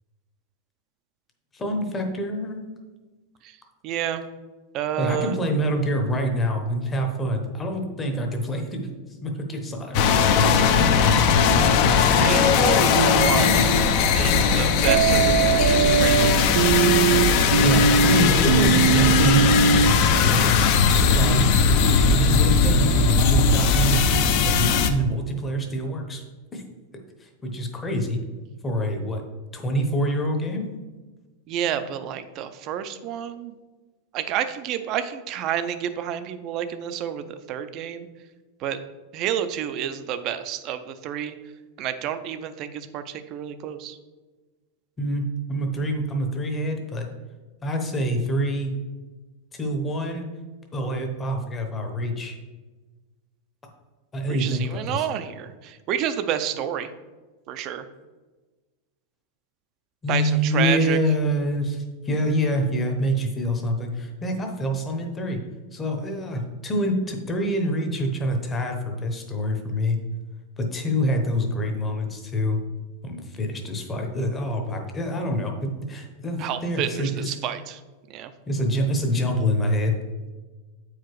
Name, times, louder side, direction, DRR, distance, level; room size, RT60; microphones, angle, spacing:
voice 1, 1.5-2.7 5.0-8.9 9.2-11.1 11.5-11.6 17.6-19.5 20.2-20.5 21.2-21.5 22.0-26.2 26.5-26.6 27.2-28.2 28.6-29.2 29.5-30.7 45.0-47.1 47.6-48.8 49.5-50.3 50.7-52.4 54.1-55.1 60.0-65.4 65.7-70.0 70.6-72.6 73.0-77.4 78.5-80.0, equal, 10° left, 3 dB, 0.8 m, -26 dB
voice 2, 3.8-4.2 4.7-5.4 12.1-13.5 14.1-16.7 31.5-33.5 34.1-38.1 38.6-38.8 39.1-41.3 41.8-44.0 54.3-56.9 57.5-57.8 60.1-61.0 76.4-77.8 78.1-78.3, right 10 dB, 30° right, 11 dB, 0.5 m, -29 dB
sound 1, 9.9-24.9, left 5 dB, 40° left, 0.5 m, -19 dB
sound 2, 13.0-13.8 14.9-19.9, right 8 dB, 85° right, 0.4 m, -21 dB
8.6 x 4.8 x 4.6 m, 1.3 s
supercardioid pair, 175°, 0 cm